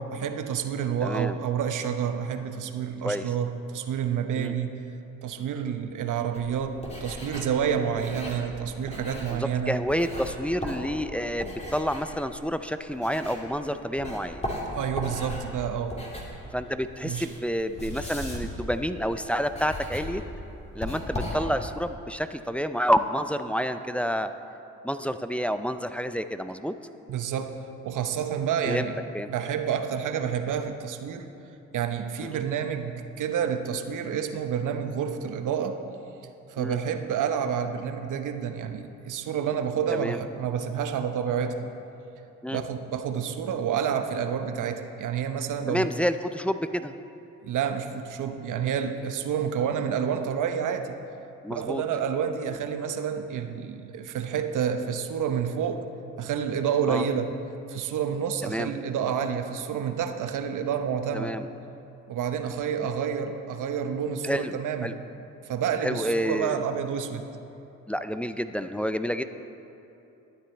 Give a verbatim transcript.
أحب تصوير الو أو تمام. أوراق الشجر، أحب تصوير كويس. الأشجار، تصوير إمم. المباني، تصوير ال العربيات، تصوير زوايا معيّنة، تصوير حاجات بالضبط، معيّنة. كهواية تصوير ل آآ بتطلّع مثلًا صورة بشكل معيّن أو بمنظر طبيعي معيّن. أيوه بالضبط ده آه. فأنت بتحس مش ب بمثلًا الدوبامين أو السعادة بتاعتك عِلْيِت لمّا أنت بتطلّع الصورة بشكل طبيعي معيّن أو بمنظر معيّن كده، منظر طبيعي أو منظر حاجة زي كده، مضبوط؟ بالضبط، وخاصةً بقى فهمتك، يعني فهمتك. أحب أكتر حاجة باحبها في التصوير، يعني في اهم. برنامج كده للتصوير اسمه برنامج غرفة الإضاءة، إمم. فباحب ألعب على البرنامج ده جدًا، يعني الصورة اللي أنا باخدها ما باح تمام. ما باسيبهاش على طبيعتها، إمم. باخد باخد الصورة وألعب في الألوان بتاعتها، يعني هي مثلًا تمام، زي لو الفوتوشوب كده. لأ مش فوتوشوب، يعني هي ال الصورة مكوّنة من ألوان طبيعية عادي، آخد أنا مضبوط. الألوان دي أخلّي مثلًا ال في الحتّة في الصورة من فوق أخلّي الإضاءة آه. قليّلة، في الصورة من النُص أخلّي تمام. الإضاءة عالية، في الصورة من تحت أخلّي الإضاءة معتمة، تمام. وبعدين أخي أغيّر أغيّر لون الصورة حلو، حلو، تمامًا، فباقلب حلو الصورة بقى آآ لأبيض وأسود. لأ جميل جدًا، هواية جميلة جد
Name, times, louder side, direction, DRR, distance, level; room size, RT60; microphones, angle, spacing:
voice 1, 0.0-4.8 5.2-9.8 14.7-16.0 17.0-17.3 27.1-28.9 29.3-31.3 31.7-35.8 36.5-41.7 42.5-45.9 47.4-51.0 51.5-55.9 56.2-57.3 57.7-61.3 62.1-64.9 65.4-67.3, right 7 dB, 65° right, 7 dB, 0.8 m, -29 dB
voice 2, 1.0-1.4 3.0-3.3 4.3-4.5 9.3-14.5 16.5-20.2 20.7-24.3 24.8-26.7 28.7-28.9 29.1-29.3 32.2-32.4 36.6-36.8 39.9-40.2 42.4-42.6 45.7-46.9 51.4-51.8 56.9-57.0 58.4-58.7 61.1-61.5 64.2-64.5 64.8-64.9 65.8-66.6 67.9-69.2, equal, 5° left, 10 dB, 0.4 m, -29 dB
sound 1, 6.3-13.6 14.0-21.8, left 1 dB, 20° left, 2.4 m, -37 dB
11.5 x 8.8 x 4.3 m, 2.9 s
supercardioid pair, 70°, 34 cm